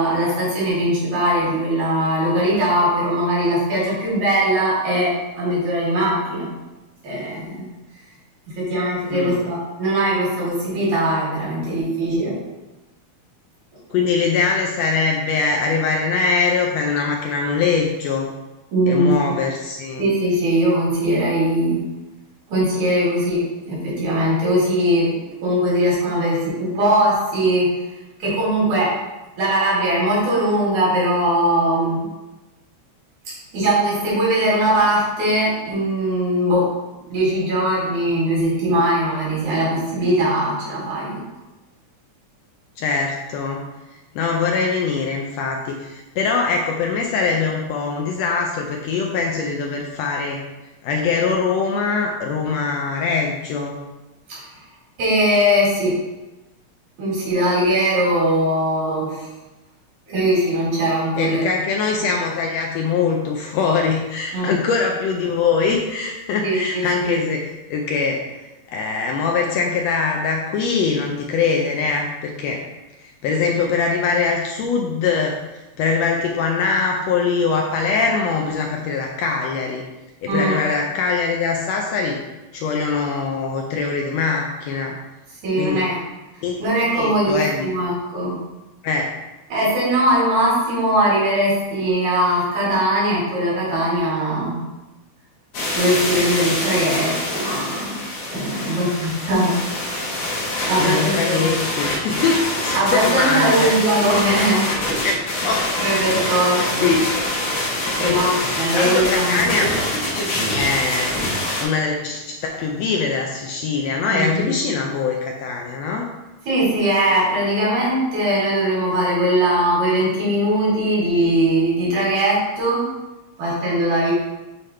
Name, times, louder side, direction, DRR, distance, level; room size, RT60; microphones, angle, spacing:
voice 1, 0.0-6.5 7.0-7.7 8.5-12.3 18.7-19.1 20.0-21.8 22.5-25.1 25.4-27.7 28.2-29.0 29.4-32.1 33.5-36.7 37.0-41.2 54.3-54.4 55.0-56.0 57.0-59.3 60.1-61.4 64.3-64.5 66.4-67.1 80.3-80.6 85.4-86.0 86.6-88.4 89.5-94.6 95.7-98.0 98.3-99.6 100.2-100.4 100.7-101.5 102.7-104.7 105.8-107.0 108.0-109.4 114.1-114.5 116.5-122.9 123.4-124.1, right 1 dB, 80° right, -7 dB, 3.8 m, -20 dB
voice 2, 9.1-9.5 13.9-18.3 18.9-20.0 42.8-43.6 44.1-50.4 50.8-53.8 61.2-67.4 67.7-68.4 68.7-72.6 73.0-75.4 75.8-79.8 80.2-82.2 82.5-84.9 85.6-85.9 86.4-87.7 88.8-89.1 100.8-103.7 105.0-105.2 105.4-105.7 106.8-107.1 108.0-108.2 108.7-109.7 110.5-111.1 111.6-116.1, left 5 dB, 75° left, 1 dB, 1.6 m, -22 dB
sound 1, 95.5-111.6, left 1 dB, 50° left, 1.8 m, -24 dB
7.7 x 3.3 x 4.2 m, 1.0 s
omnidirectional pair, 3.3 m